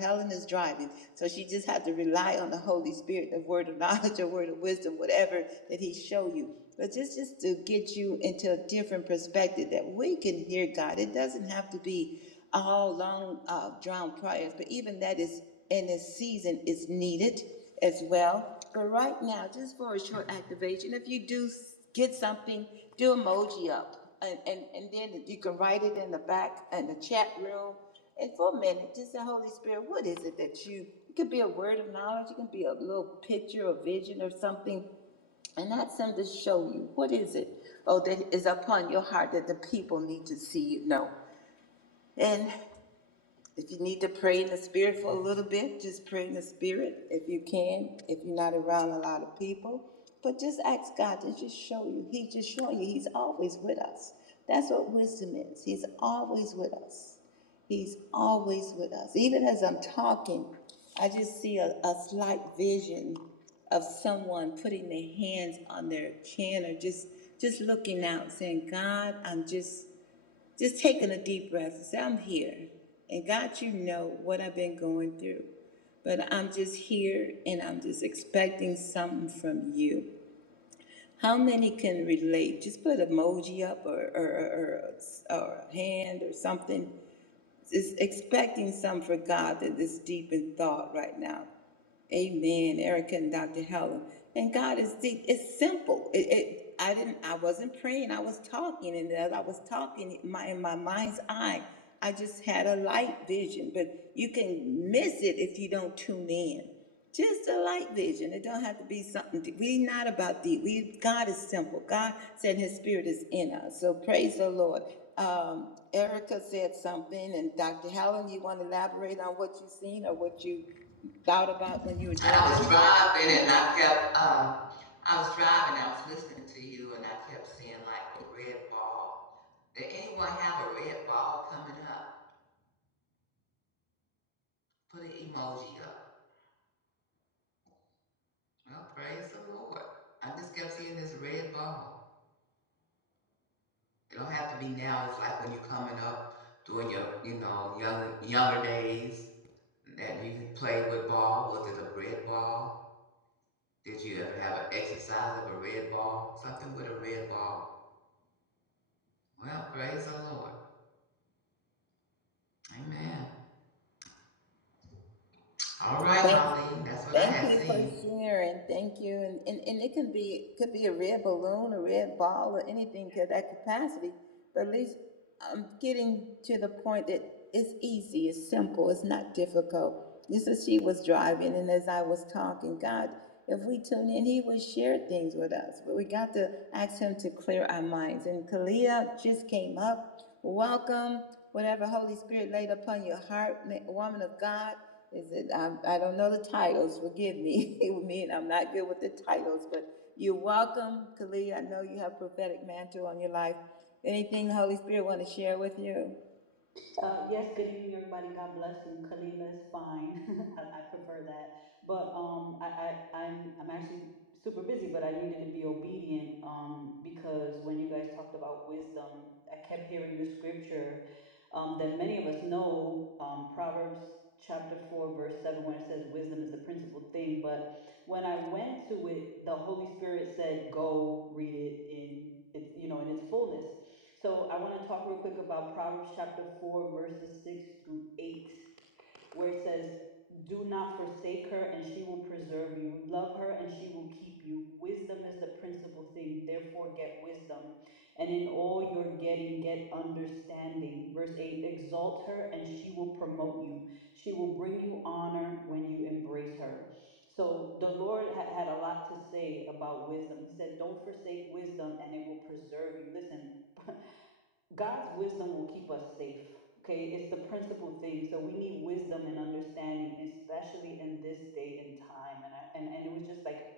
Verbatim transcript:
Helen is driving, so she just had to rely on the Holy Spirit, the word of knowledge, a word of wisdom, whatever that he showed you. But just, just to get you into a different perspective that we can hear God. It doesn't have to be all long uh, drawn prayers, but even that is in this season is needed as well. But right now, just for a short activation, if you do get something, do emoji up, and, and, and then you can write it in the back in the chat room. And for a minute, just say, Holy Spirit, what is it that you, it could be a word of knowledge, it can be a little picture or vision or something, and ask him to show you, what is it, oh, that is upon your heart that the people need to see you know. And if you need to pray in the Spirit for a little bit, just pray in the Spirit if you can, if you're not around a lot of people. But just ask God to just show you. He's just showing you he's always with us. That's what wisdom is. He's always with us. He's always with us. Even as I'm talking, I just see a, a slight vision of someone putting their hands on their chin or just, just looking out, saying, God, I'm just, just taking a deep breath and say, I'm here. And God, you know what I've been going through. But I'm just here and I'm just expecting something from you. How many can relate? Just put emoji up or, or, or, or a hand or something. Is expecting some for God that is deep in thought right now. Amen, Erica and Doctor Helen. And God is deep. It's simple. It, it, I didn't. I wasn't praying. I was talking, and as I was talking, my in my mind's eye, I just had a light vision. But you can miss it if you don't tune in. Just a light vision. It don't have to be something deep. We're not about deep. We God is simple. God said His Spirit is in us. So praise the Lord. Um, Erica said something, and Doctor Helen, you want to elaborate on what you've seen or what you thought about when you were driving? I was driving, and I kept, uh, I was driving, I was listening to you, and I kept seeing like a red ball. Did anyone have a red ball coming up? Put an emoji up. Well, praise the Lord. I just kept seeing this red ball. It don't have to be now. It's like when you're coming up during your, you know, young, younger days that you played with ball. Was it a red ball? Did you ever have an exercise of a red ball? Something with a red ball. Well, praise the Lord. Amen. All right, Marlene, that's what I had seen. Thank you for sharing. Thank you. And, and and it could be could be a red balloon, a red ball, or anything to that capacity. But at least I'm getting to the point that it's easy, it's simple, it's not difficult. This is she was driving, and as I was talking, God, if we tune in, He will share things with us. But we got to ask Him to clear our minds. And Kalia just came up. Welcome. Whatever Holy Spirit laid upon your heart, woman of God. Is it? I, I don't know the titles. Forgive me. It mean I'm not good with the titles, but you're welcome, Kalia. I know you have prophetic mantle on your life. Anything the Holy Spirit want to share with you? Uh, yes. Good evening, everybody. God bless you. Kalia is fine. I, I prefer that. But um, I, I I'm I'm actually super busy, but I needed to be obedient um because when you guys talked about wisdom, I kept hearing the scripture um that many of us know, um Proverbs chapter four, verse seven, when it says wisdom is the principal thing. But when I went to it, the Holy Spirit said, go read it in its, you know, in its fullness. So I want to talk real quick about Proverbs chapter four, verses six through eight, where it says, do not forsake her, and she will preserve you. Love her, and she will keep you. Wisdom is the principal thing. Therefore, get wisdom. And in all your getting, get understanding. Verse eight, exalt her, and she will promote you. She will bring you honor when you embrace her. So the Lord ha- had a lot to say about wisdom. He said, don't forsake wisdom, and it will preserve you. Listen, God's wisdom will keep us safe. Okay, it's the principal thing. So we need wisdom and understanding, especially in this day and time. And I, and, and it was just like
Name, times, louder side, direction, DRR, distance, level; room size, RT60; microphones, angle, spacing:
voice 1, 0.0-6.5 6.8-15.4 15.7-17.4 17.8-18.4 18.7-21.6 21.9-22.7 23.0-23.9 24.2-27.8 28.2-30.9 31.2-34.8 35.6-41.1 42.2-42.7 43.6-49.8 50.2-54.1 54.5-57.1 57.7-60.5 60.9-63.2 63.7-67.0 67.4-69.8 70.6-72.7 73.1-75.4 76.0-80.1 80.9-84.9 85.3-86.9 87.7-91.5 92.1-94.0 94.4-96.5 96.8-101.6 102.0-103.9 104.2-106.6 107.1-114.8 115.2-120.6 121.2-122.6 166.2-166.4 167.1-174.1 174.5-174.9 175.4-177.2 177.5-179.9 180.3-183.1 183.5-190.0 190.4-191.2 191.5-194.7 195.1-199.8 200.2-203.5 204.0-206.2, left 4 dB, 90° left, 6 dB, 2.0 m, -31 dB
voice 2, 122.0-129.1 129.7-132.0 134.9-135.9 138.7-139.8 140.2-141.9 144.1-149.2 149.9-152.7 153.8-157.6 159.4-160.5 162.7-163.3 165.8-167.9, equal, 10° left, 1 dB, 7.8 m, -31 dB
voice 3, 206.8-224.1 224.4-238.7 239.0-240.0 240.3-263.5 263.8-264.3 264.7-273.6, right 1 dB, 70° right, 3 dB, 4.0 m, -38 dB
26.0 x 19.0 x 9.8 m, 1.1 s
omnidirectional pair, 1.1 m